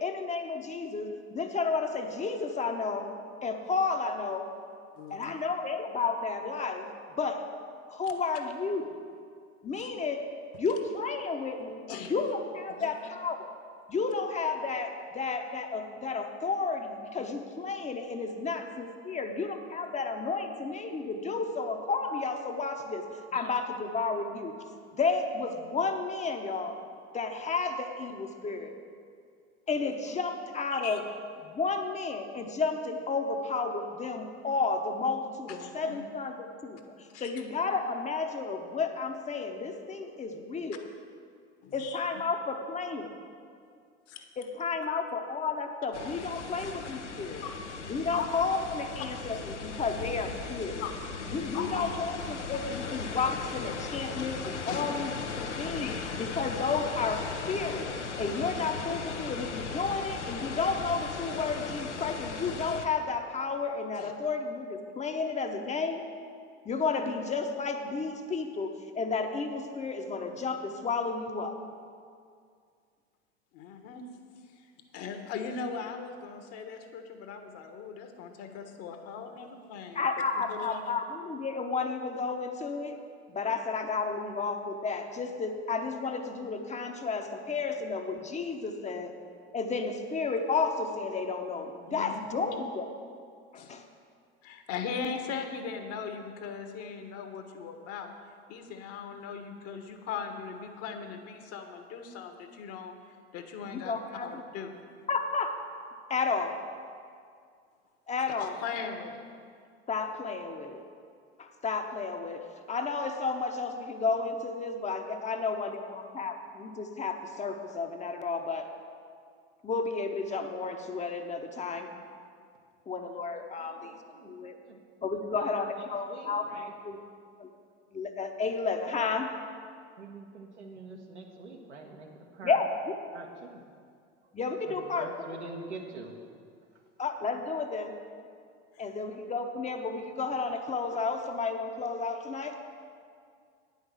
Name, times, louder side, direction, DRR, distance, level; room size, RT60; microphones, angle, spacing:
voice 1, 0.0-3.1 3.4-4.5 5.1-6.9 7.2-7.4 7.9-8.9 9.6-10.2 10.6-11.8 12.1-13.5 13.9-23.1 23.3-24.5 25.0-26.8 27.1-28.7 29.7-31.0 31.4-40.9 41.7-43.1 44.4-47.4 47.9-50.8 51.3-55.1 55.4-57.9 58.2-66.0 66.6-71.6 79.9-83.0 83.3-89.1 89.5-92.9 93.5-93.8 103.7-104.3 105.1-105.6 106.1-106.6 108.1-108.6 109.9-110.8 111.4-112.4 112.7-118.7 119.6-121.9 122.9-124.0 124.2-124.6 125.0-126.5 126.8-127.0 127.4-127.5 127.9-129.3 132.4-133.0 134.3-135.4 137.0-138.0 138.8-142.6, left 4 dB, 20° left, 5 dB, 0.8 m, -32 dB
voice 2, 4.9-5.3 9.7-9.9 11.9-12.1 12.8-12.9 23.3-23.4 30.7-31.0 35.5-36.0 37.1-37.3 41.6-42.0 44.1-44.2 47.4-47.6 48.1-48.3 50.8-50.9 51.5-52.0 54.6-54.8 55.8-56.3 63.9-64.1 73.5-74.0 74.6-74.7 74.9-80.0 80.4-80.8 91.9-92.5 93.6-93.7 94.4-98.1 98.5-104.8 108.4-109.2 138.7-138.8, left 6 dB, 45° left, 6 dB, 1.1 m, -39 dB
sound 1, 45.9-62.9, left 5 dB, 85° left, 0.7 m, -37 dB
voice 3, 123.6-124.3 124.7-124.8 126.1-126.7 130.0-132.6 133.1-133.6 134.6-136.1, right 3 dB, 80° right, 1 dB, 1.3 m, -44 dB
9.6 x 5.7 x 7.5 m, 2.2 s
figure-of-eight pair, 75°, 34 cm